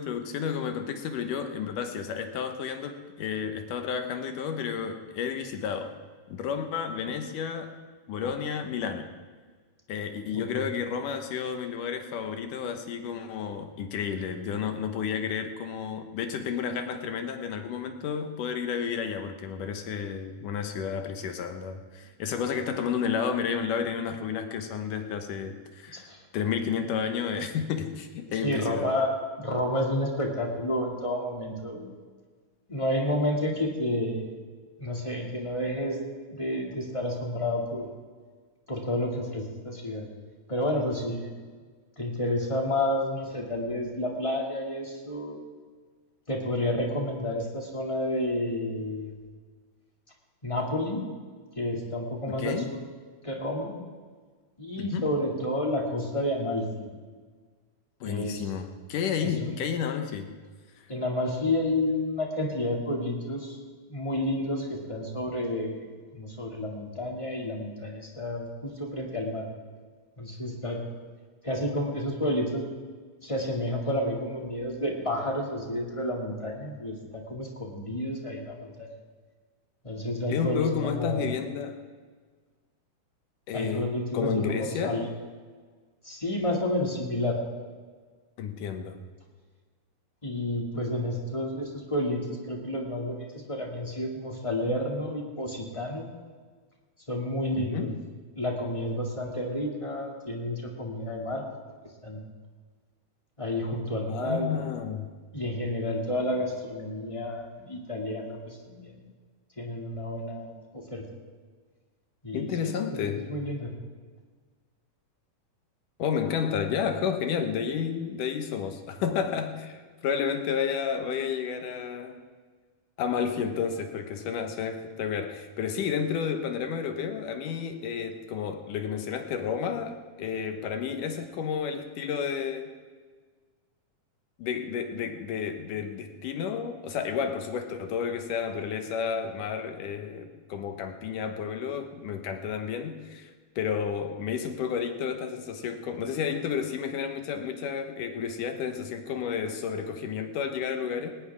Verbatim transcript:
producción o como de contexto, pero yo en verdad sí, o sea, he estado estudiando, eh, he estado trabajando y todo, pero he visitado Roma, Venecia, Bolonia, Milán. Eh, y, y yo creo que Roma ha sido de mis lugares favoritos, así como increíble. Yo no, no podía creer como... De hecho, tengo unas ganas tremendas de en algún momento poder ir a vivir allá, porque me parece una ciudad preciosa, ¿no? Esa cosa que estás tomando un helado, mira a un lado y tiene unas ruinas que son desde hace tres mil quinientos años, es, es Sí, impresionante. Roma, Roma es un espectáculo en todo momento. No hay momento en que te, no sé, en que no dejes de, de estar asombrado por, por todo lo que ofrece esta ciudad. Pero bueno, pues si te interesa más, no sé, tal vez la playa y eso, te podría recomendar esta zona de Nápoli, que está un poco ¿Ok? más al sur de Roma, y Ujú. sobre todo la costa de Amalfi, que es, Buenísimo. ¿Qué hay es ahí? ¿Qué hay en Amalfi? en Amalfi hay una cantidad de pueblitos muy lindos que están sobre, como sobre la montaña y la montaña está justo frente al mar. Entonces están casi como esos pueblitos se asemejan para mí como nidos de pájaros así dentro de la montaña, pues están como escondidos ahí en la montaña. Entonces hay Es un pueblos poco como estas como, viviendas, hay eh, pueblitos como así en como Grecia. Sal, sí, más o menos similar. Entiendo. Y pues en estos, estos pueblitos creo que los más bonitos para mí han sido como Salerno y Positano. Son muy Ujú. lindos. La comida es bastante rica, tienen mucha comida de mar, porque están ahí junto al mar. Ah, Y en general toda la gastronomía italiana pues también tienen una buena oferta. qué Y sí, es muy, es muy interesante. lindo. Oh, me encanta. Ya, juego genial. De ahí, de ahí somos. Probablemente vaya, vaya a llegar a, a Malfi entonces, porque suena, suena espectacular. Pero sí, dentro del panorama europeo, a mí, eh, como lo que mencionaste, Roma, eh, para mí ese es como el estilo de, de, de, de, de- de destino. O sea, igual, por supuesto, todo lo que sea naturaleza, mar, eh, como campiña, pueblo, me encanta también. Pero me hizo un poco adicto a esta sensación, como- no sé si adicto, pero sí me genera mucha, mucha eh, curiosidad esta sensación como de sobrecogimiento al llegar a lugares.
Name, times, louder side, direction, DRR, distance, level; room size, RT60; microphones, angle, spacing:
voice 1, 0.0-5.9 6.3-7.8 8.1-9.1 9.9-26.1 26.3-28.9 52.3-52.7 54.8-55.1 58.0-60.3 80.3-81.9 83.5-85.0 88.4-89.0 97.5-98.0 104.1-105.1 112.3-113.3 116.0-122.2 123.0-132.7 134.4-143.3 143.6-151.1, left 7 dB, 85° left, 6 dB, 2.8 m, -31 dB
voice 2, 10.3-10.7 25.9-26.2 28.4-31.9 32.7-34.3 34.8-36.0 36.4-37.9 38.7-40.1 40.5-41.3 42.0-45.4 46.3-49.1 50.4-51.0 51.6-52.8 53.2-53.7 54.6-56.9 58.0-58.5 59.2-59.6 60.9-63.6 63.9-69.4 70.2-70.8 71.4-72.7 73.2-78.9 79.8-81.3 83.5-85.1 86.0-87.4 90.2-96.1 97.1-97.9 98.3-101.4 102.0-102.2 103.4-104.6 105.3-109.0 109.6-111.0 112.2-113.7, left 1 dB, 10° left, -1 dB, 2.0 m, -30 dB
19.5 x 18.5 x 3.6 m, 1.5 s
omnidirectional pair, 3.6 m